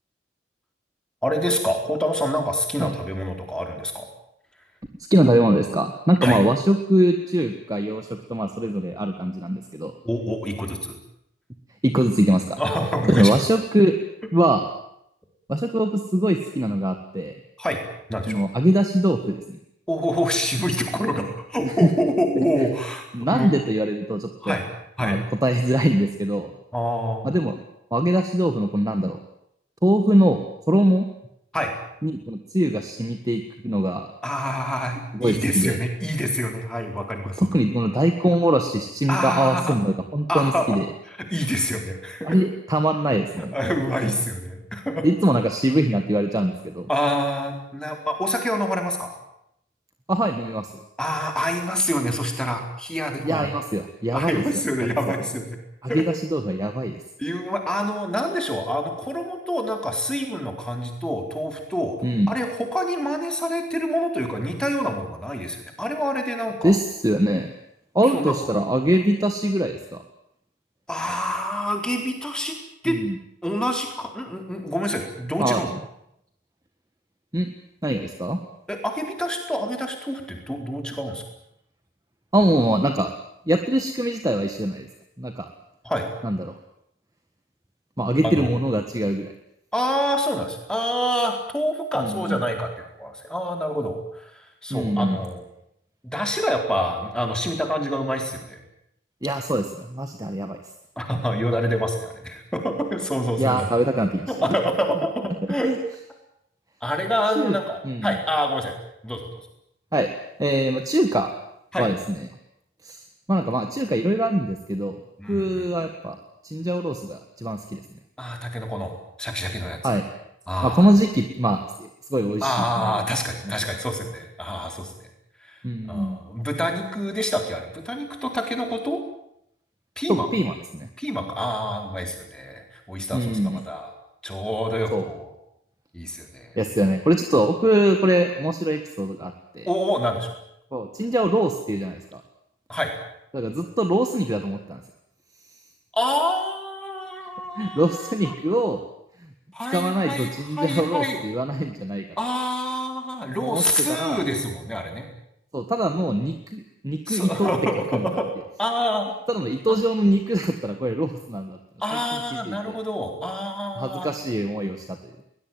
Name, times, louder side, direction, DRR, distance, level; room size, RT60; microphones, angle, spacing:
voice 1, 1.2-4.1 6.2-6.4 10.0-10.9 12.6-13.3 17.6-17.8 18.1-18.3 19.9-23.5 24.4-24.7 25.0-25.2 26.7-27.4 31.5-31.7 34.2-37.5 39.1-39.7 40.3-40.8 41.1-42.4 43.4-45.1 46.9-49.1 51.0-53.5 54.1-55.6 55.9-56.0 57.2-62.0 62.3-66.8 68.1-68.3 70.9-72.6 72.8-73.0 73.4-75.7 78.7-81.2 85.8-86.1 88.2-88.5 89.7-95.4 96.0-98.6 101.0-103.7 104.3-105.7 106.8-108.8 109.0-109.3 111.7-111.9 115.2-115.7 118.2-119.8 120.5-120.9 122.4-124.9 125.4-125.5 125.9-129.0 130.0-130.3 131.0-133.9 134.2-135.3 135.9-136.6 139.7-140.4 142.7-142.9 145.9-148.3 149.5-151.2 152.2-155.1 157.1-158.3 158.6-159.1 161.8-164.1, equal, 5° left, 3 dB, 4.3 m, -26 dB
voice 2, 5.1-9.9 11.8-12.6 13.1-14.0 14.3-14.7 15.5-17.4 18.3-19.6 21.6-21.9 22.6-22.7 23.1-24.6 25.0-26.5 27.2-27.6 27.9-29.2 29.8-31.1 32.0-34.1 35.1-35.8 37.4-40.9 42.2-43.5 45.0-46.9 50.1-50.7 53.2-54.4 55.8-57.0 62.0-62.3 66.6-67.5 67.9-70.0 72.8-73.2 75.4-75.6 77.3-77.5 77.8-78.4 82.3-83.1 83.5-84.9 85.2-85.5 86.2-86.5 88.0-89.3 91.9-92.4 94.7-95.2 99.2-100.6 103.4-104.6 105.6-105.8 107.4-107.5 107.8-108.2 109.9-110.1 110.4-111.3 111.8-112.3 112.8-115.0 115.3-116.2 116.4-117.8 119.8-120.0 120.6-122.9 125.6-126.2 130.1-130.9 133.1-133.6 134.9-135.1 136.6-139.7 140.7-142.2 143.3-144.8 147.5-148.8 149.7-152.0 153.4-154.2 155.5-157.5 157.9-158.1 159.3-161.6 161.9-162.2 162.4-162.8 163.8-165.1, right 1 dB, 20° right, 6 dB, 1.5 m, -22 dB
22.0 x 20.5 x 9.3 m, 0.76 s
head